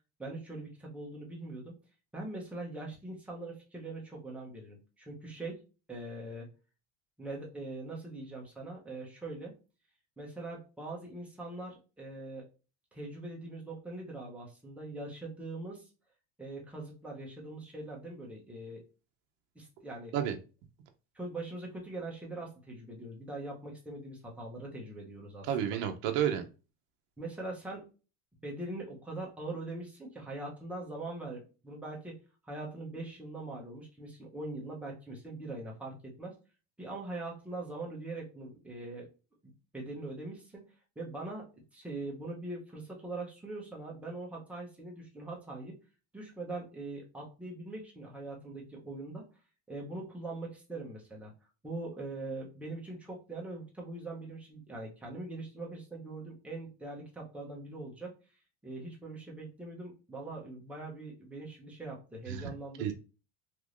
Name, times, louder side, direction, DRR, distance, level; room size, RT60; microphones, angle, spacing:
voice 1, 0.2-1.8 2.1-5.6 5.9-6.5 7.2-9.5 10.2-12.5 12.9-15.9 16.4-18.8 19.5-20.1 21.1-25.8 27.2-27.9 28.4-36.3 36.8-39.1 39.4-40.6 41.0-41.5 41.7-45.8 46.1-49.3 49.7-51.3 51.6-58.1 58.6-62.9, right 2 dB, 5° right, -3 dB, 0.7 m, -42 dB
voice 2, 25.5-26.4 62.3-62.4 62.8-62.9, right 9 dB, 55° right, 5 dB, 0.7 m, -30 dB
3.3 x 3.0 x 2.5 m, 0.33 s
cardioid pair, 165°, 32 cm